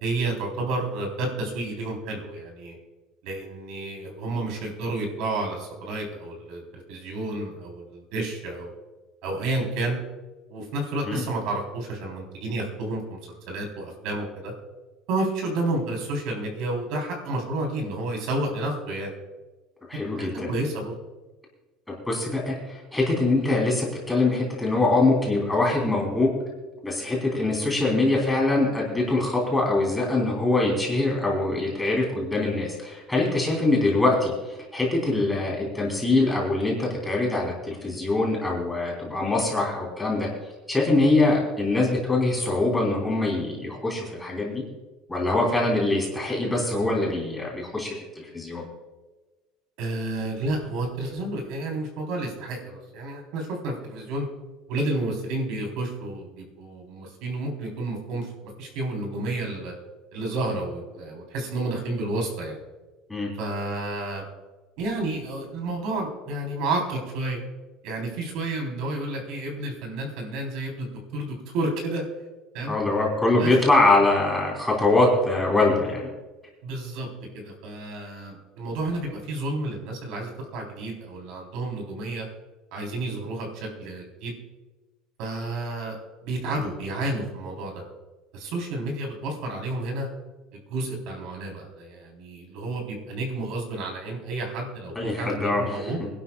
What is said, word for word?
هي تعتبر باب تسويقي ليهم حلو يعني، لإن هم مش هيقدروا يطلعوا على الsatellite أو التلفزيون أو الدِش أو أو أيًا كان، وفي نفس الوقت إمم. لسه ما اتعرفوش عشان المنتجين ياخدوهم في مسلسلات وأفلام وكده، فما فيش قدامهم غير السوشيال ميديا وده حق مشروع ليه إن هو يسوّق لنفسه يعني، طب حلو ودي حاجة جدًا. كويسة برضه. طب بُص بقى، حتّة إن أنت لسه بتتكلم حتّة إن هو آه ممكن يبقى واحد موهوب، بس حتّة إن السوشيال ميديا فعلًا أدّته الخطوة أو الزقة إن هو يتشهر أو يتعرف قدّام الناس، هل أنت شايف إن دلوقتي حتّة ال التمثيل أو إن أنت تتعرض على التلفزيون أو تبقى مسرح أو الكلام ده، شايف إن هي الناس بتواجه صعوبة إن هم ي يخشوا في الحاجات دي، والّا هو فعلًا اللي يستحق بس هو اللي بي بيخش في التلفزيون؟ آآ لأ، هو التلفزيون ب يعني مش موضوع اللي يستحق بس، يعني إحنا شُفنا في التلفزيون ولاد الممثلين بيخشوا بيبقوا ممثلين وممكن يكون ما فيهمش ما فيش فيهم النجومية ال اللي ظاهرة وال وتحس إن هم داخلين بالواسطة يعني. إمم. ف يعني آه، الموضوع يعني مُعقّد شوية، يعني في شوية من إن هو يقول لك إيه، ابن الفنان فنان زي ابن الدكتور دكتور كده آه، تمام، اللي هو كلّه بس بيطلع على خطوات والده يعني. بالضبط كده، فالموضوع هنا بيبقى فيه ظُلم للناس اللي عايزة تطلع جديد أو اللي عندهم نجومية عايزين يظهروها بشكل جديد، فبيتعبوا، بيعانوا في الموضوع ده. فالسوشيال ميديا بتوفّر عليهم هنا الجزء بتاع المعاناة بقى ده، يعني اللي هو بيبقى نجم غصبٍ عن عين أي حد لو هو أي فعلًا حد نجم آه. موهوب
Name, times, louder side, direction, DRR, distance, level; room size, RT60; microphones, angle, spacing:
voice 1, 0.0-2.7 3.2-8.7 9.2-10.0 10.5-13.2 13.5-14.5 15.1-19.1 20.1-21.0 49.8-54.3 54.7-59.7 60.1-62.6 63.4-64.3 64.8-67.4 67.8-72.0 72.5-72.7 73.4-73.5 76.6-77.1 77.3-82.3 82.7-84.3 85.2-86.0 86.2-87.8 88.3-90.1 90.5-96.0, right 2 dB, 60° right, 1 dB, 3.5 m, -30 dB
voice 2, 19.9-20.5 22.1-26.3 26.8-40.3 40.7-44.6 45.1-48.6 63.1-63.3 72.7-76.1 94.9-96.1, left 2 dB, 5° left, -3 dB, 3.3 m, -23 dB
24.5 x 11.5 x 2.3 m, 1.2 s
cardioid pair, 175°, 0 cm